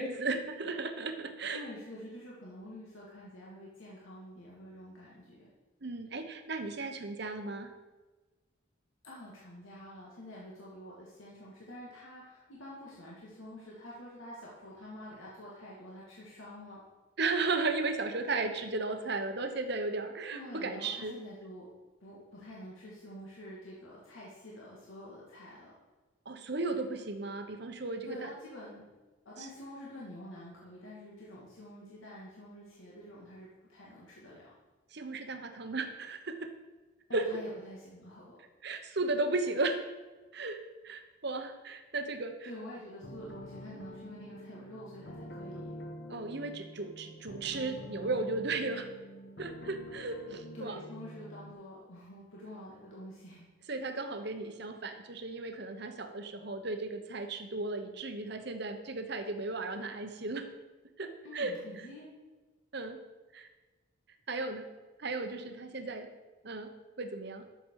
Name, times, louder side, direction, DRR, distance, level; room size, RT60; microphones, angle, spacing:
voice 1, 0.0-1.6 5.8-7.7 17.2-21.2 26.3-28.3 29.4-29.5 34.9-36.5 37.1-37.3 38.6-39.8 40.3-42.5 46.1-48.9 49.4-50.8 53.7-60.5 61.0-61.9 62.7-63.0 63.3-63.5 64.3-64.7 65.0-66.1 66.4-66.7 67.0-67.4, right 3 dB, 55° right, 7 dB, 1.1 m, -35 dB
voice 2, 1.5-5.5 9.0-16.8 20.3-21.7 22.0-25.7 28.0-29.0 29.3-34.5 37.1-38.4 42.4-45.7 50.5-53.4 61.2-62.2, left 1 dB, 75° left, -5 dB, 2.3 m, -48 dB
sound 1, 43.0-51.5, left 1 dB, 55° left, 1.3 m, -46 dB
13.0 x 7.1 x 4.9 m, 1.2 s
head